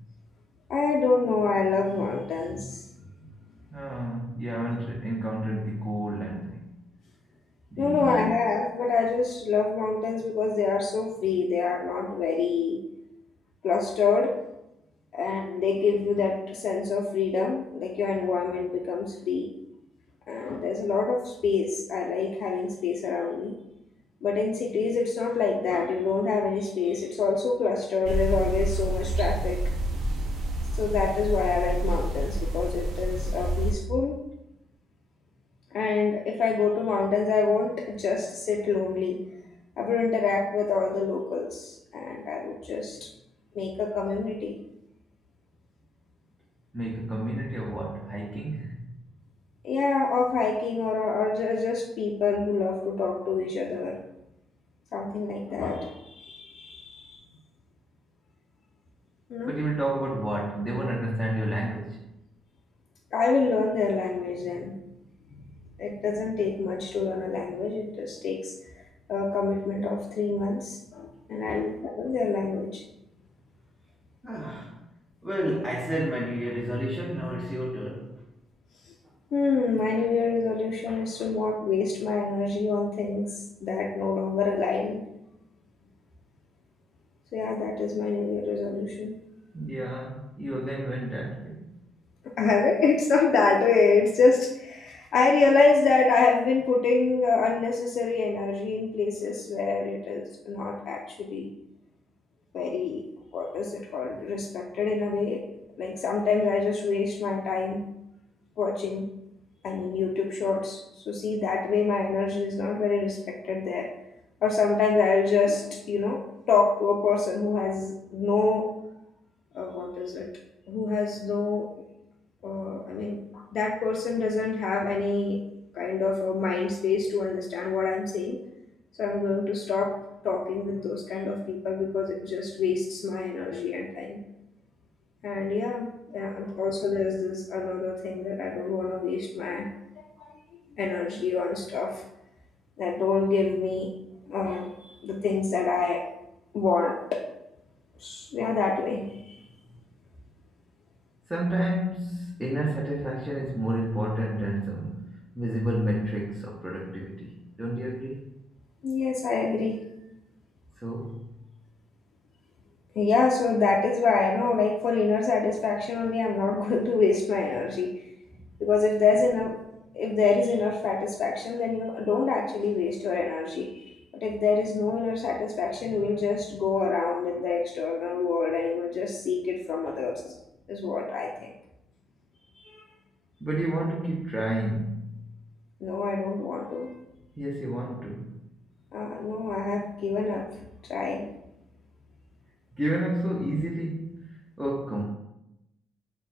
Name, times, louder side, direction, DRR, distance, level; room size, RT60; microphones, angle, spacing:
voice 1, 0.7-2.8 3.2-3.3 7.8-12.8 13.6-14.4 15.1-19.5 20.3-23.5 24.2-29.6 30.7-34.2 35.7-39.2 39.8-43.1 43.5-44.6 49.6-54.0 54.9-57.2 59.3-59.5 63.1-64.8 65.4-65.5 65.8-68.8 69.1-72.8 78.8-78.9 79.3-85.0 87.3-89.2 92.4-101.5 102.5-103.0 103.3-105.4 105.8-107.8 108.6-109.1 109.6-113.9 114.4-116.2 116.5-118.7 119.5-120.3 120.7-121.7 122.4-125.4 125.7-128.4 129.0-130.0 130.2-134.2 135.2-139.7 140.2-140.3 140.8-142.0 142.8-143.9 144.3-146.0 146.5-147.2 148.0-149.4 158.8-159.8 163.0-167.9 168.6-169.6 169.9-180.4 180.7-181.5 182.5-182.8 185.8-187.0 188.9-190.5 190.8-191.3, left 4 dB, 70° left, 0 dB, 0.4 m, -26 dB
voice 2, 3.7-6.7 7.7-8.2 46.7-48.9 59.5-62.0 71.5-71.7 74.2-74.7 75.2-78.1 80.9-81.3 89.5-91.6 136.2-136.7 151.3-158.2 160.8-161.3 168.4-168.5 179.8-179.9 183.4-185.1 187.4-188.3 192.8-194.3 194.6-195.0, right 1 dB, 10° right, -4 dB, 0.7 m, -30 dB
sound 1, 28.1-33.7, right 1 dB, 75° right, 0.6 m, -28 dB
3.9 x 2.1 x 4.1 m, 0.85 s
cardioid pair, 105°, 0 cm